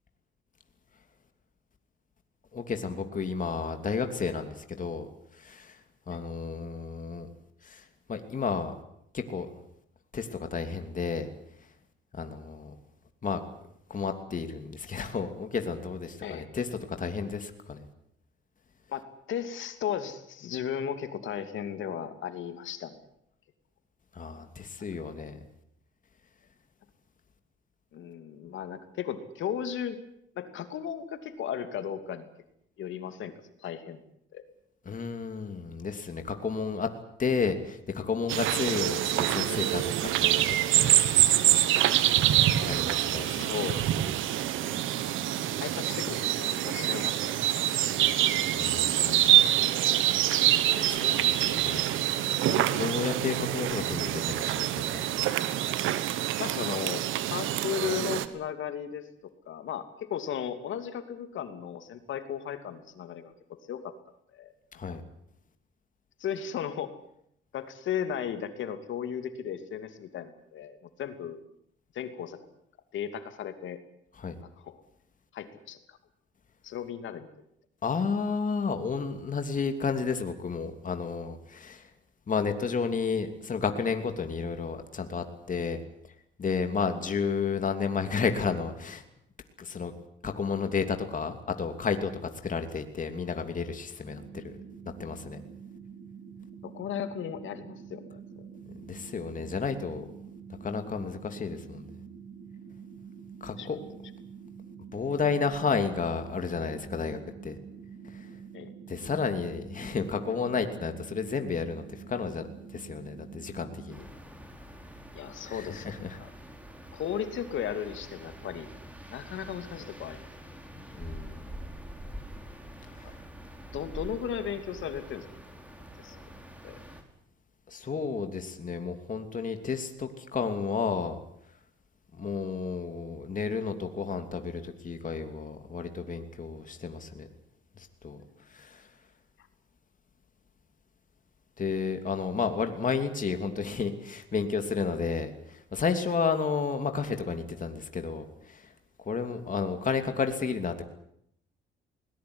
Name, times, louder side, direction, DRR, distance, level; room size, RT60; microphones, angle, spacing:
voice 1, 2.5-5.1 5.4-5.8 6.1-7.3 7.6-7.8 8.1-8.7 9.1-9.5 10.1-11.3 12.1-12.7 13.2-13.4 13.9-17.8 24.1-25.4 34.9-36.9 37.2-40.9 42.7-43.5 48.5-49.2 50.8-55.3 64.8-65.0 74.2-74.3 77.8-81.8 82.3-85.8 86.4-89.0 89.6-89.9 90.2-92.1 92.4-94.5 95.0-95.4 98.9-100.1 100.6-101.8 103.4-103.8 104.9-107.6 108.1-108.3 108.9-111.8 112.1-112.5 112.7-114.1 115.5-116.2 120.9-121.5 127.7-131.2 132.1-137.3 138.0-138.2 138.5-138.9 141.6-148.6 149.1-150.9, left 5 dB, 40° left, 7 dB, 2.9 m, -32 dB
voice 2, 18.9-23.1 27.9-30.0 30.3-32.3 32.8-33.3 33.6-34.0 34.3-34.4 43.2-43.9 44.6-44.8 45.6-47.4 47.8-47.9 48.9-49.2 49.6-49.7 56.4-59.0 59.5-63.9 64.3-64.5 66.2-66.9 67.5-71.4 71.9-72.4 72.9-73.8 74.4-74.8 75.3-76.0 76.6-77.3 96.6-98.2 103.6-103.7 108.5-108.7 115.1-115.9 116.2-116.3 116.9-118.7 119.1-120.3 123.7-125.3 126.0-126.2 126.6-126.8, left 9 dB, 75° left, 9 dB, 2.8 m, -35 dB
sound 1, 38.3-58.3, right 13 dB, 90° right, 1.5 m, -25 dB
sound 2, 94.0-114.0, right 7 dB, 30° right, 6.0 m, -47 dB
sound 3, 113.9-127.0, right 1 dB, 5° right, 4.7 m, -45 dB
21.0 x 19.5 x 9.8 m, 0.73 s
cardioid pair, 90°, 20 cm